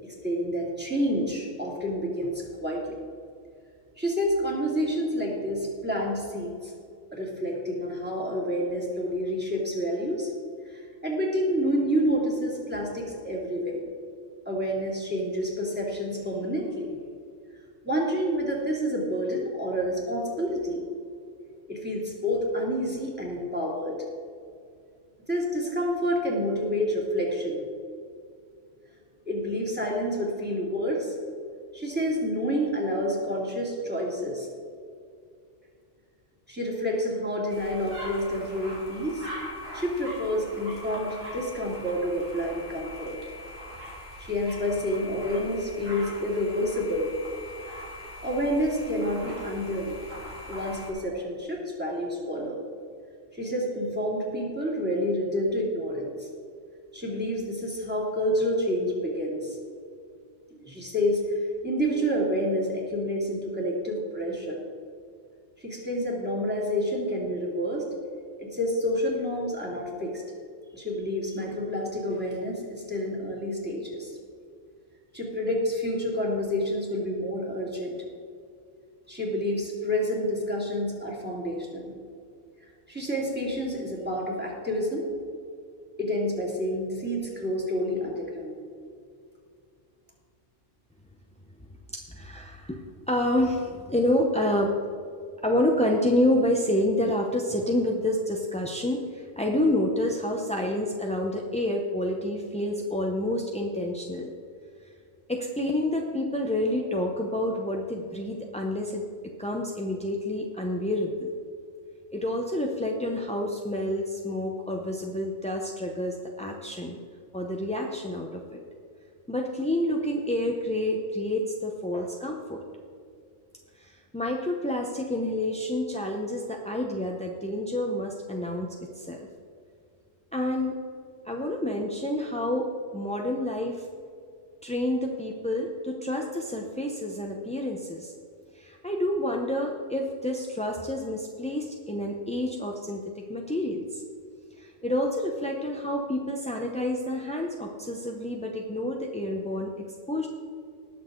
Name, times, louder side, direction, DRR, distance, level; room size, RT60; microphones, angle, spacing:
voice 1, 0.0-3.0 4.0-6.7 7.1-10.3 10.7-13.8 14.4-16.9 17.8-20.8 21.7-24.0 25.3-27.6 29.3-31.2 31.7-34.5 36.5-39.3 39.7-43.2 44.2-47.1 48.2-50.0 50.5-52.6 53.3-56.3 56.9-59.6 60.5-64.6 65.6-67.9 68.4-70.2 70.7-74.1 75.1-78.0 79.1-82.0 82.9-85.1 86.0-88.5, equal, 10° right, -2 dB, 2.6 m, -29 dB
sound 1, 37.5-50.9, equal, 85° right, 3.0 m, -41 dB
voice 2, 91.9-94.8 95.4-104.3 104.8-104.9 105.3-109.0 109.4-111.3 112.1-117.0 117.3-118.6 119.3-122.6 123.8-128.7 128.9-129.3 130.3-130.8 131.2-132.7 132.9-133.9 134.6-138.1 138.5-144.0 144.6-149.7 150.1-150.3, left 1 dB, 10° left, 0 dB, 0.5 m, -28 dB
19.5 x 6.7 x 3.8 m, 2.3 s
omnidirectional pair, 1.3 m